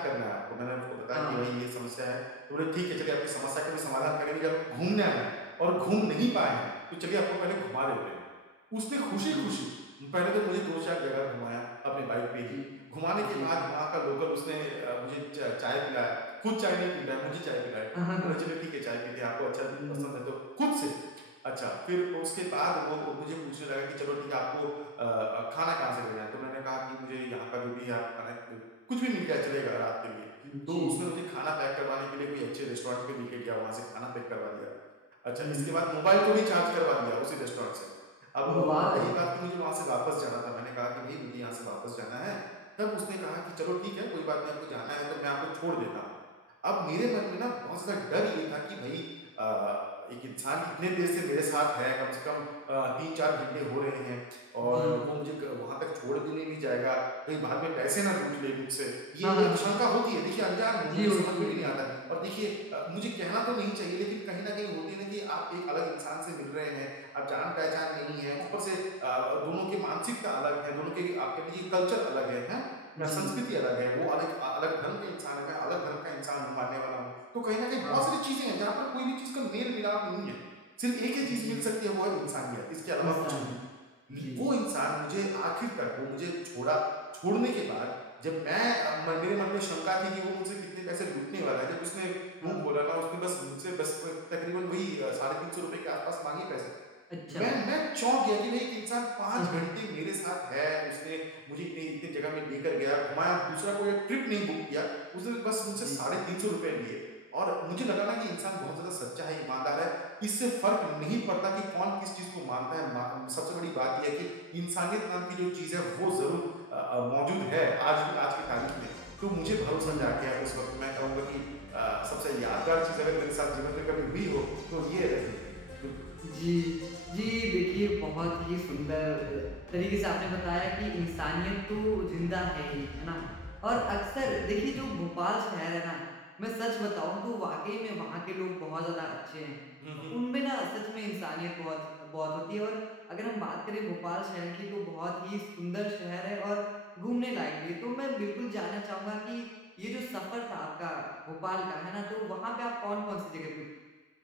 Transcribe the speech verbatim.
करना है आपको। मैंने उसको बताया कि भाई ये समस्या है, तो बोले ठीक है चलिए आपकी समस्या का भी समाधान करेंगे। जब घूमने आए और घूम नहीं पाए तो चलिए आपको पहले घुमा देते हैं। उसने खुशी खुशी पहले तो मुझे दो चार जगह घुमाया अपनी बाइक पे ही। घुमाने के बाद वहाँ का लोकल उसने मुझे चाय पिलाया, खुद चाय नहीं पीता है, मुझे चाय पिलाया। बोले चलो ठीक है चाय पीते, आपको अच्छा पसंद है तो खुद से। अच्छा फिर उसके बाद वो मुझे पूछने लगा कि चलो ठीक है आपको खाना कहाँ से लेना है, तो मैंने कहा कि मुझे यहाँ का जो भी आप खाना कुछ भी मिल जाए चलेगा रात के लिए। तो उसने मुझे खाना पैक करवाने के लिए कोई अच्छे रेस्टोरेंट पे लेके गया, वहाँ से खाना पैक करवा दिया। अच्छा इसके बाद मोबाइल को भी चार्ज करवा दिया उसी रेस्टोरेंट से। अब यही बात कि मुझे वहाँ से वापस जाना था, मैंने कहा कि भाई मुझे यहाँ से वापस जाना है। तब उसने कहा कि चलो ठीक है कोई बात नहीं, आपको जाना है तो मैं आपको छोड़ देता हूँ। अब मेरे मन में ना बहुत ज़्यादा डर ये था कि भाई आ, एक इंसान इतने देर से मेरे साथ है, कम से कम तीन चार घंटे हो रहे हैं और वो मुझे वहाँ तक छोड़ भी नहीं जाएगा, कहीं बाद में पैसे ना लूट ले मुझसे, ये शंका होती है। देखिए अनजान समझ में नहीं आता। और देखिए मुझे कहना तो नहीं चाहिए लेकिन कहीं ना कहीं होती है ना कि आप एक अलग इंसान से मिल रहे हैं, आप जान पहचान नहीं है, ऊपर से दोनों की मानसिकता अलग है, दोनों के आपके लिए कल्चर अलग है, है? संस्कृति अलग है, वो अलग अलग धर्म के इंसान है, अलग धर्म का इंसान मानने वाला हूँ। तो कहीं ना कहीं बहुत सारी चीजें हैं जहाँ पर कोई भी चीज का मेल मिलाप नहीं है, सिर्फ एक ही चीज मिल सकती है वो है इंसानियत, इसके अलावा कुछ नहीं। वो इंसान मुझे आखिर तक वो मुझे छोड़ा, छोड़ने के बाद जब मैं मेरे मन में शंका थी कि वो मुझसे कितने पैसे लूटने वाला है, जब उसने मुंह बोला ना, उसने बस मुझसे बस तकरीबन वही साढ़े तीन सौ रुपए के आसपास मांगे पैसे। अच्छा। मैं मैं चौंक गया कि भाई एक इंसान पाँच घंटे मेरे साथ है, उसने मुझे इतने इतने जगह में लेकर गया, घुमाया, दूसरा कोई ट्रिप नहीं बुक किया, उसने बस मुझसे साढ़े तीन सौ रुपए लिए। और मुझे लगा ना कि इंसान बहुत ज़्यादा सच्चा है, ईमानदार है। इससे फर्क नहीं पड़ता कि कौन किस चीज़ को मानता है। सबसे बड़ी बात यह है कि इंसानियत नाम की जो चीज़ है वो ज़रूर मौजूद है आज भी, आज की तारीख में। तो मुझे भरोसा जाके है उस वक्त। मैं कहूँगा कि आ, सबसे यादगार चीज़ अगर मेरे साथ जीवन में कभी हुई हो तो ये रही। जी जी देखिए बहुत ही सुंदर तरीके से आपने बताया कि इंसानियत तो जिंदा है ही, है ना। और अक्सर देखिए जो भोपाल शहर है ना, मैं सच बताऊं तो वाकई में वहाँ के लोग बहुत ज़्यादा अच्छे हैं, उनमें ना सच में इंसानियत बहुत बहुत होती है। और अगर हम बात करें भोपाल शहर की तो बहुत ही सुंदर शहर है और घूमने लायक भी। तो मैं बिल्कुल जानना चाहूँगा कि ये जो सफ़र था आपका भोपाल का, है ना, तो वहाँ पे आप कौन कौन सी जगह पे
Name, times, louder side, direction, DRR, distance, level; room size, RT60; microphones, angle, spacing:
voice 1, 0.0-2.2 2.5-5.3 5.6-6.7 7.0-8.2 8.7-9.7 10.0-12.5 12.9-16.2 16.4-17.9 18.2-18.6 18.8-19.8 20.0-20.9 21.4-24.7 25.0-28.6 28.9-30.3 30.7-34.7 35.2-37.7 38.3-42.4 42.8-46.1 46.6-49.0 49.4-54.2 54.5-57.0 57.3-61.7 62.1-66.9 67.1-72.6 73.0-77.1 77.3-80.4 80.8-83.4 84.1-86.8 87.2-87.9 88.2-92.1 92.4-96.6 97.3-101.2 101.5-104.8 105.1-107.0 107.3-109.9 110.2-114.2 114.5-116.4 116.7-118.9 119.2-121.4 121.7-124.4 124.7-125.5 125.8-125.9 139.8-140.1, right 1 dB, 45° right, -2 dB, 0.5 m, -32 dB
voice 2, 1.1-1.5 6.2-6.4 9.1-9.5 12.5-12.7 13.3-13.6 17.9-18.4 19.7-20.2 30.4-31.0 35.4-35.7 38.5-39.3 54.7-55.0 59.2-59.7 60.9-62.0 73.0-73.4 77.8-78.0 81.2-81.7 83.0-83.6 84.1-84.5 92.4-92.6 97.1-97.5 99.3-99.7 105.8-106.1 119.7-120.2 126.2-126.8 127.1-129.4 129.7-133.2 133.6-136.0 136.4-139.6 140.0-142.8 143.1-146.6 147.0-149.5 149.8-153.6, equal, ahead, -6 dB, 0.5 m, -34 dB
sound 1, 118.4-134.9, left 1 dB, 40° left, 0.9 m, -45 dB
4.2 x 2.1 x 4.4 m, 1.3 s
head